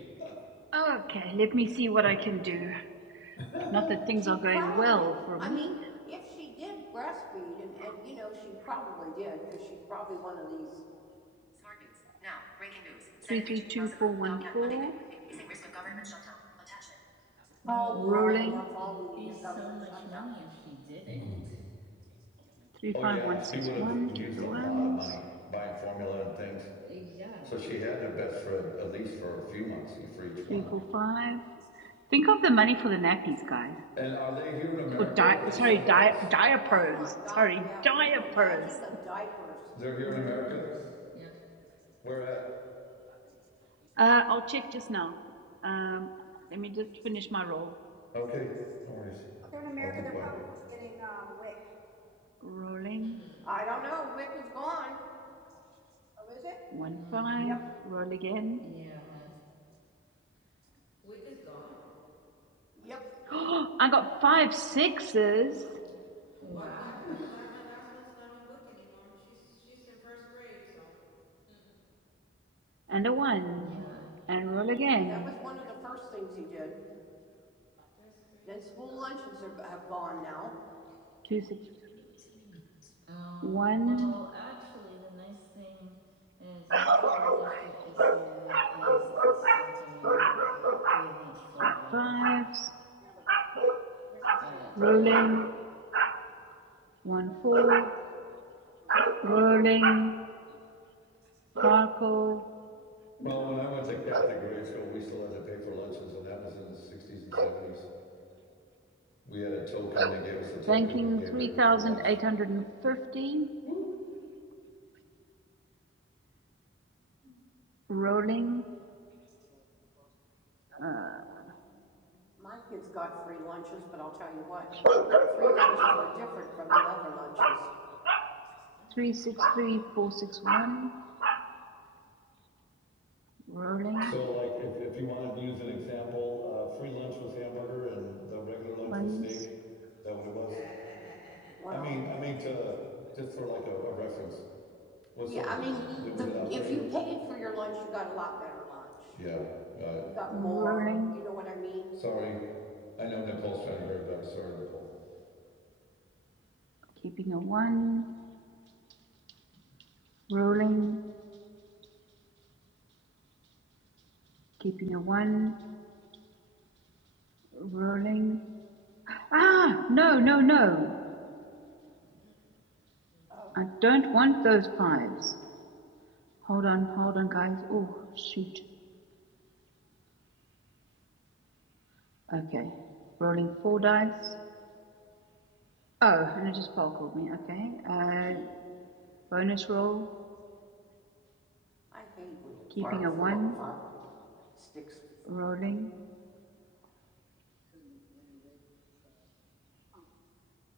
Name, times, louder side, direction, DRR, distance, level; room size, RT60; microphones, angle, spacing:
voice 1, 0.7-2.8 3.2-3.3 3.7-5.8 13.3-14.9 18.0-18.6 22.8-23.4 23.8-24.1 24.4-25.0 30.5-31.4 32.1-33.8 35.0-37.1 37.4-38.7 44.0-45.1 45.6-46.1 46.5-47.7 52.4-53.2 56.7-57.6 57.9-58.6 63.3-65.5 72.9-73.8 74.3-75.3 81.3-81.4 83.4-84.1 86.7-87.6 88.0-89.7 90.0-91.1 91.6-92.7 93.3-93.9 94.2-94.5 94.8-95.5 95.9-96.2 97.0-98.0 98.9-100.1 101.6-102.4 104.1-104.3 107.3-107.5 109.9-110.1 110.7-113.5 117.9-118.7 120.7-121.4 124.8-126.1 126.7-126.9 127.4-127.7 128.0-128.3 129.0-130.9 131.2-131.5 133.5-134.1 138.8-139.5 150.3-151.1 157.0-158.1 160.3-161.0 164.6-165.5 167.5-168.4 169.1-170.9 173.5-175.3 176.4-178.5 182.3-182.8 183.2-184.3 186.0-188.4 189.3-190.1 192.8-193.5 195.3-195.9, right 3 dB, 80° right, 11 dB, 0.9 m, -27 dB
voice 2, 3.4-4.0 21.1-21.4 22.9-26.7 27.5-30.7 34.0-36.1 39.7-40.7 42.0-42.4 48.1-48.5 48.8-49.2 49.8-50.3 67.0-67.3 81.9-82.0 82.3-82.6 103.2-107.7 109.3-112.0 113.6-113.8 117.2-117.3 134.0-139.4 140.0-140.5 141.7-142.8 143.1-144.4 145.2-145.6 146.0-146.8 149.1-149.5 149.8-150.1 152.0-152.4 153.0-154.9, left 1 dB, 55° left, 1 dB, 3.9 m, -36 dB
voice 3, 4.2-5.1 5.4-5.8 6.1-10.8 11.6-11.9 12.2-14.9 15.3-16.9 17.7-20.3 36.6-39.6 53.5-55.0 57.4-57.6 62.8-63.0 74.9-76.8 78.4-80.5 122.4-124.7 125.3-127.5 141.6-142.0 145.2-149.2 150.0-151.9 191.9-193.7 194.6-195.0, right 1 dB, ahead, -4 dB, 3.5 m, -40 dB
voice 4, 17.4-21.6 22.0-22.7 25.9-26.0 26.4-26.5 26.8-27.7 28.0-28.1 31.5-31.9 33.4-33.5 34.9-36.0 38.2-38.3 38.8-38.9 40.0-41.4 43.1-43.4 43.8-43.9 46.2-46.7 46.9-47.1 56.8-57.5 58.6-59.4 62.8-62.9 66.4-67.2 73.5-74.2 77.8-77.9 83.0-89.0 89.5-90.3 90.9-92.2 94.4-95.3 99.7-99.8 100.5-100.6 101.2-101.3 123.7-123.8 129.0-129.3 139.8-139.9 145.5-146.1 149.0-149.1 155.0-155.2, right 1 dB, 60° right, 0 dB, 1.5 m, -46 dB
voice 5, 49.5-50.4 50.7-51.6 56.2-56.6 78.9-79.1 90.0-90.2 93.0-93.3 94.1-94.7 97.2-97.5 98.6-98.9 99.3-99.4 103.4-103.7 119.5-119.7 120.0-120.1 142.0-142.3 143.9-144.0 173.3-173.6 187.3-187.7 188.2-188.6 189.1-189.2 189.5-189.6 197.7-198.6 199.0-199.2 199.9-200.1, right 2 dB, 20° right, 1 dB, 2.4 m, -47 dB
voice 6, 52.8-53.5 61.0-61.8 65.3-66.0 66.3-71.0 71.5-71.7 78.0-79.0 102.0-102.5 120.7-122.4 128.8-129.0 140.5-141.6 149.8-150.2 172.2-172.3 173.1-173.8, left 1 dB, 30° left, -3 dB, 5.2 m, -52 dB
26.5 x 22.5 x 5.6 m, 2.6 s
head